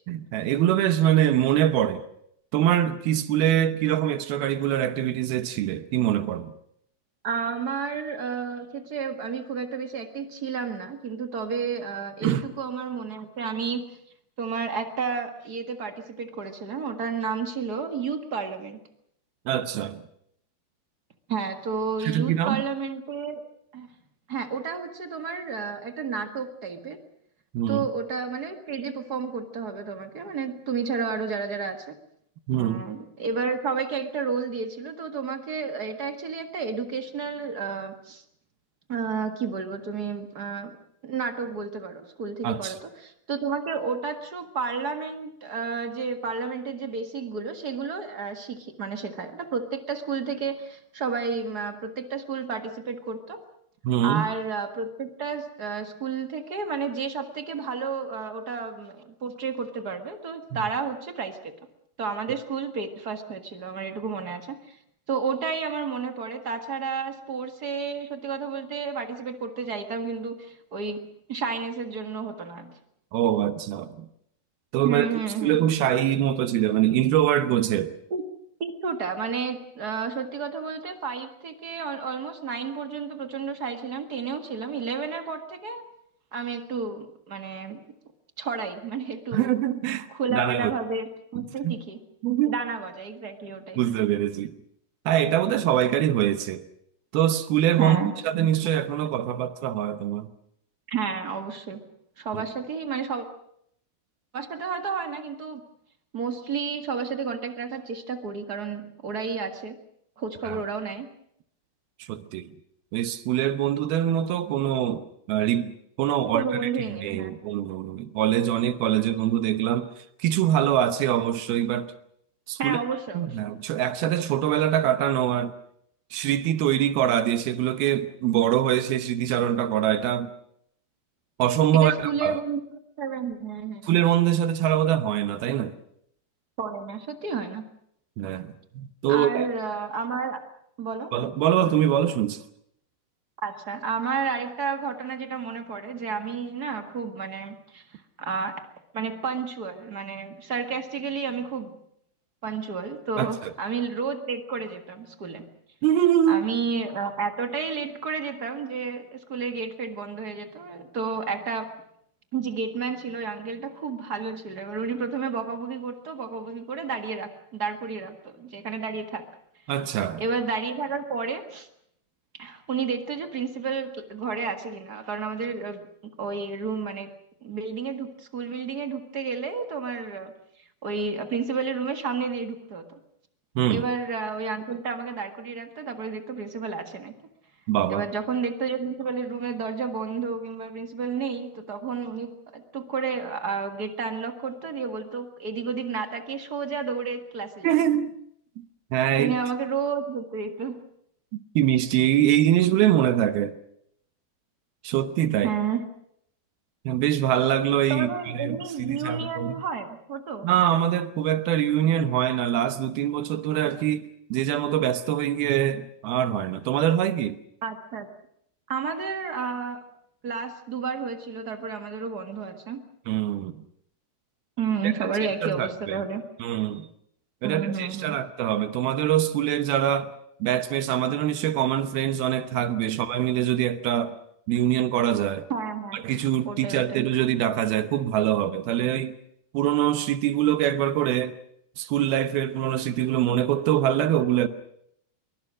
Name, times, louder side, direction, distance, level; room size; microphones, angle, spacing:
voice 1, 0.1-2.0 2.5-6.5 12.2-12.4 19.5-20.0 22.0-22.6 27.5-27.9 32.5-32.8 42.4-42.7 53.8-54.3 73.1-74.1 74.7-75.1 75.4-77.9 89.3-90.7 91.4-91.8 92.2-92.6 93.8-94.5 95.1-96.7 97.1-98.0 98.2-100.3 102.3-102.4 110.4-110.6 112.0-112.5 112.9-115.7 116.0-116.5 117.0-119.9 120.2-121.9 122.5-122.8 123.1-125.5 126.1-130.3 131.4-132.4 133.9-135.8 138.2-139.5 141.1-142.4 153.2-153.5 155.8-156.5 169.7-170.2 183.6-183.9 187.7-188.1 197.6-198.1 198.6-198.7 198.9-199.3 201.6-203.6 204.8-205.5 206.9-208.1 208.3-209.6 210.4-217.4 223.1-223.6 225.0-225.1 225.4-226.0 226.4-226.9 227.4-230.1 230.4-234.1 234.5-235.5 235.9-239.2 239.5-241.3 241.8-244.5, right 11 dB, 75° right, 2.8 m, -24 dB
voice 2, 7.2-14.0 14.4-18.8 21.3-23.3 23.7-23.9 24.3-27.0 27.7-32.0 32.5-38.2 38.9-40.7 41.0-53.4 54.0-61.5 62.0-64.8 65.1-71.0 71.3-72.8 74.8-75.6 78.1-78.2 78.6-85.8 86.3-87.8 88.4-89.5 90.1-92.0 92.5-93.8 97.8-98.1 100.9-101.8 102.2-103.2 104.3-105.6 106.1-109.7 110.2-111.1 116.3-117.4 122.6-123.5 131.7-134.0 136.6-137.7 139.1-140.4 140.8-141.1 143.4-147.8 148.2-148.6 148.9-151.7 152.4-155.4 156.3-161.7 162.3-169.2 170.2-171.7 172.4-177.1 177.4-180.3 180.8-183.0 183.7-187.2 187.9-197.7 199.2-200.8 205.4-205.8 207.9-210.5 217.6-218.1 218.7-219.8 220.2-222.8 224.6-226.2 227.4-228.2 235.5-236.0 236.4-237.1, right 5 dB, 50° right, 1.1 m, -31 dB
24.0 x 23.5 x 6.3 m
omnidirectional pair, 4.7 m